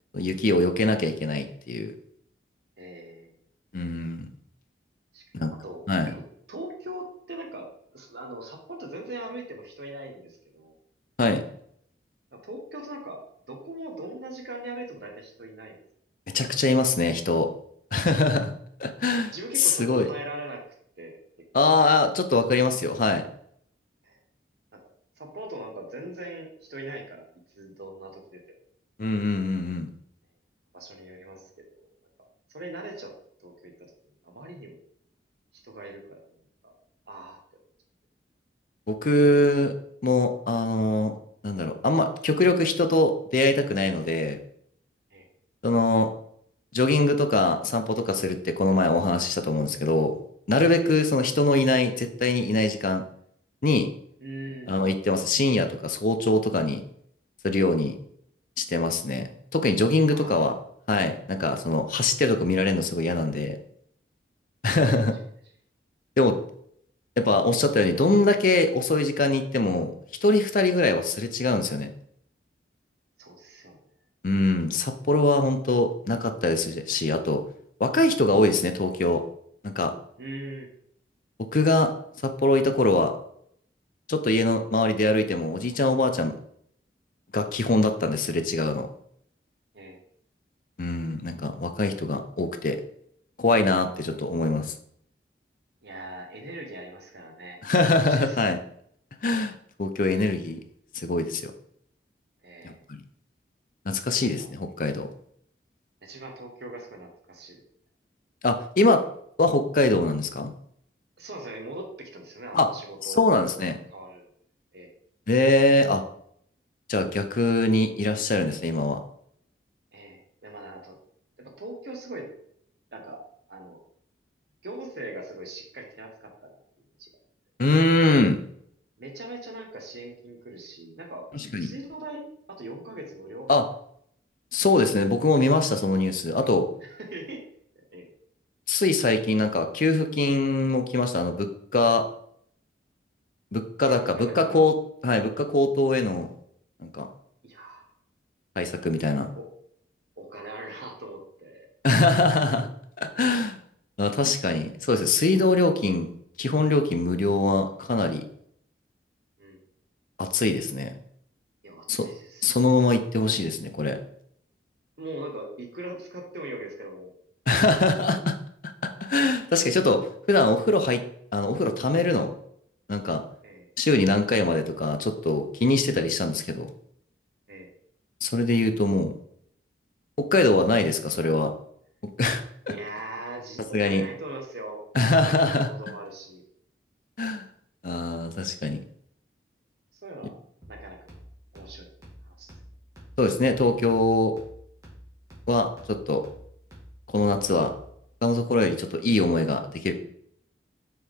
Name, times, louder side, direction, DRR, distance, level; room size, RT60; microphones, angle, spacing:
voice 1, 0.1-1.9 3.7-4.3 5.3-5.5 5.9-6.1 11.2-11.4 16.3-17.5 17.9-18.5 18.8-19.3 19.6-20.1 21.5-23.2 29.0-29.9 38.9-39.7 40.0-41.2 41.4-44.4 45.6-46.1 46.7-50.1 50.5-53.0 53.6-53.9 54.7-56.8 57.4-58.0 58.6-60.5 60.9-63.6 64.6-65.1 66.2-66.4 67.2-69.9 70.2-71.9 74.2-77.4 77.8-79.2 79.6-79.9 81.5-81.9 82.2-83.1 84.1-86.4 87.3-88.9 90.8-92.8 93.4-94.7 97.6-98.6 99.2-99.5 99.8-100.6 101.0-101.5 102.9-103.0 103.9-105.1 108.4-109.0 109.4-110.5 112.5-112.7 113.0-113.7 115.3-116.0 116.9-119.0 127.6-128.4 131.3-131.7 133.5-133.6 134.5-136.6 138.7-142.0 143.5-144.7 145.0-146.3 146.8-147.1 148.6-149.3 151.8-152.7 153.0-153.6 154.0-156.1 156.4-158.2 160.2-160.9 161.9-162.1 162.4-164.0 167.5-168.3 168.8-170.0 170.3-171.0 171.3-172.3 172.9-173.2 173.8-176.7 178.2-179.1 180.2-181.5 182.2-182.4 183.7-184.1 184.9-185.7 187.2-187.5 187.8-188.8 193.2-194.3 195.5-195.7 196.1-196.2 197.1-197.7 198.2-199.9, left 2 dB, 50° left, 8 dB, 0.6 m, -23 dB
voice 2, 2.8-3.3 5.1-5.2 5.5-6.2 6.5-10.7 12.3-15.8 19.3-20.6 21.0-21.2 24.0-24.2 24.7-24.8 25.2-28.6 30.7-31.8 32.5-33.1 33.4-33.9 34.2-34.8 35.6-36.4 36.6-36.7 37.1-37.4 45.1-45.3 50.8-51.0 54.2-54.7 60.1-60.5 61.5-61.6 73.2-73.8 80.2-80.7 89.7-90.0 95.8-97.6 98.1-98.5 100.2-100.3 102.4-102.8 104.1-104.5 106.0-107.6 111.2-114.3 114.7-114.9 119.9-121.0 121.4-122.3 122.9-123.2 123.5-123.8 124.6-126.6 127.0-127.1 129.0-131.3 131.6-133.6 136.8-137.4 137.9-138.1 143.8-144.6 147.4-147.9 149.3-149.5 150.2-151.7 159.4-159.6 161.6-162.5 165.0-167.2 167.5-167.7 173.4-173.7 177.5-177.7 182.7-184.8 185.2-186.4 189.9-190.4 190.7-191.0 191.5-191.9 192.2-192.5, right 1 dB, 70° right, 2 dB, 1.4 m, -40 dB
Deep Kick, 190.6-198.1, equal, 20° right, 1.7 m, -49 dB
6.7 x 4.7 x 3.5 m, 0.66 s
head